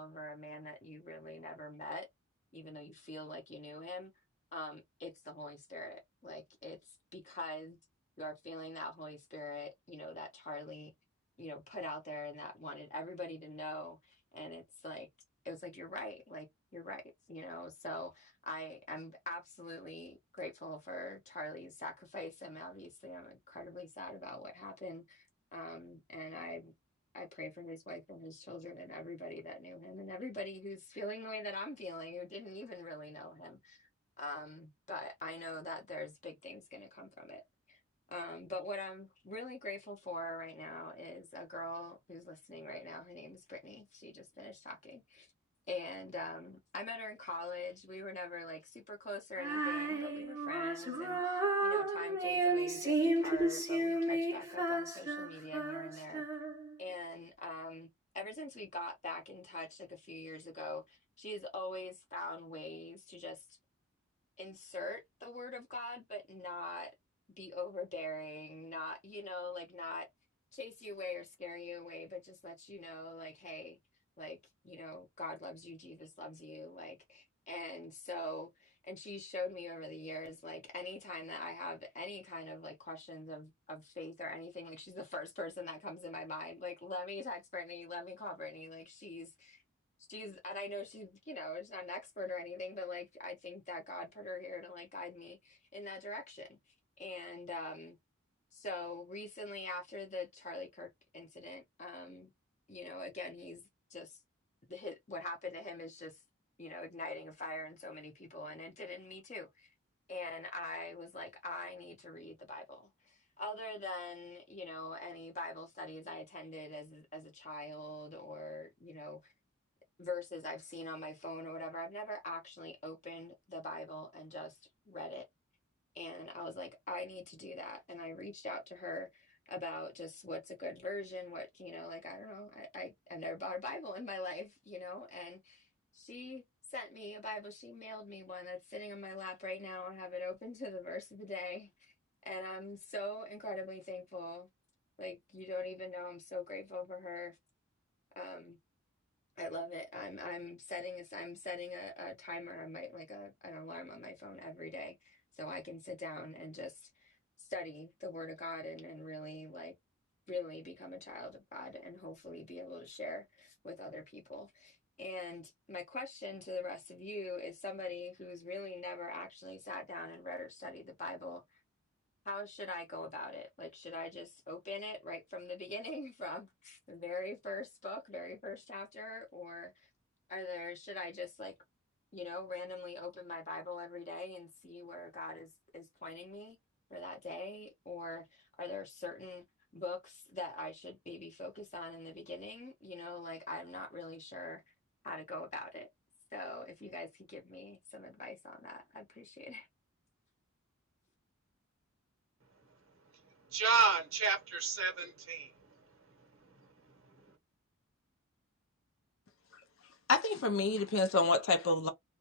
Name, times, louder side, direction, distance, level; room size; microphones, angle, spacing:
voice 1, 0.0-2.1 2.5-4.1 4.5-6.8 7.1-7.8 8.2-10.9 11.4-15.1 15.4-16.5 16.7-25.2 25.5-26.7 27.1-33.9 34.2-37.4 37.7-37.8 38.1-45.3 45.7-56.2 56.8-57.9 58.1-63.4 64.4-66.9 67.4-70.1 70.5-73.8 74.2-74.4 74.6-89.6 90.1-96.6 97.0-98.0 98.5-102.3 102.7-104.2 104.7-106.1 106.6-109.7 110.1-119.3 120.0-124.6 124.9-125.3 125.9-135.7 135.9-136.4 136.7-141.9 142.2-144.5 145.0-147.4 148.2-148.6 149.4-159.7 160.3-171.4 172.2-179.9 180.3-181.5 182.1-186.6 186.9-189.4 189.7-194.6 195.0-195.9 196.3-199.7, left 2 dB, 35° left, 0.7 m, -44 dB
Female singing, 49.4-56.7, right 2 dB, 15° right, 0.6 m, -34 dB
voice 2, 203.5-207.4, right 4 dB, 90° right, 1.0 m, -33 dB
voice 3, 210.1-211.9, left 3 dB, 80° left, 0.5 m, -28 dB
2.5 x 2.2 x 2.8 m
head